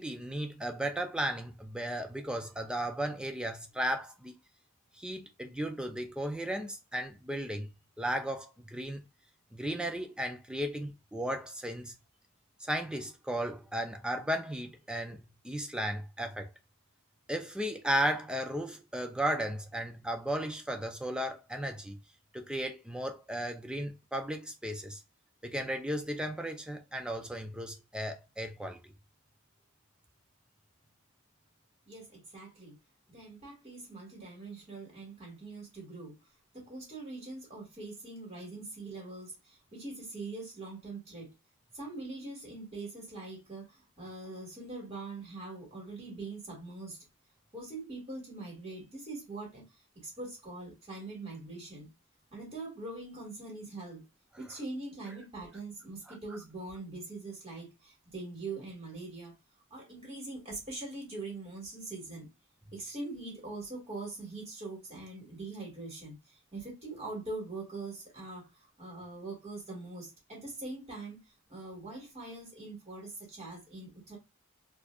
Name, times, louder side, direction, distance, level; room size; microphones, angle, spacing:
voice 1, 0.0-4.4 4.9-7.7 8.0-9.0 9.5-11.9 12.6-16.5 17.3-22.0 22.3-25.0 25.4-28.9 56.1-56.2, right 1 dB, 5° right, 0.4 m, -35 dB
voice 2, 31.9-32.8 33.1-36.2 36.5-41.3 41.7-47.0 47.5-49.6 50.0-51.9 52.3-54.0 54.4-59.4 59.7-62.3 62.7-66.2 66.5-68.5 68.8-71.2 71.5-74.2, right 2 dB, 30° right, 2.1 m, -43 dB
4.4 x 2.5 x 2.3 m
head